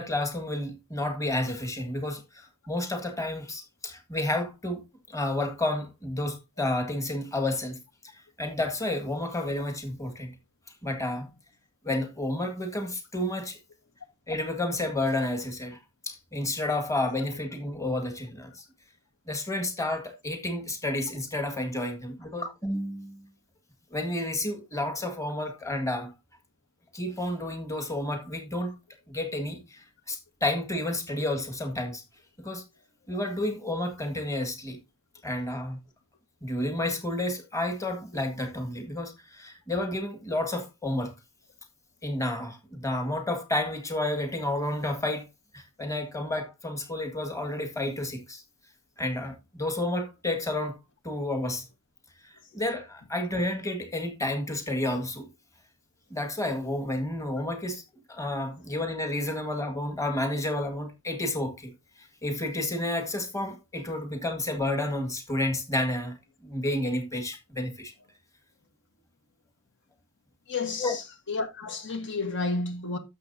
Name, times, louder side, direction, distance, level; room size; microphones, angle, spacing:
voice 1, 0.0-7.8 8.4-10.3 10.8-11.3 11.8-13.6 14.3-15.8 16.0-18.6 19.3-23.3 23.9-26.1 26.9-28.7 29.1-32.0 32.4-32.6 33.1-34.8 35.2-35.8 36.4-41.1 42.0-45.3 45.5-48.4 49.0-50.8 51.0-51.7 52.2-55.3 56.1-57.8 58.1-61.7 62.0-66.2 66.4-67.9 70.8-71.0, left 1 dB, 15° left, 1.9 m, -31 dB
voice 2, 70.5-71.0 71.3-73.0, left 3 dB, 60° left, 1.5 m, -31 dB
12.0 x 7.0 x 2.7 m
head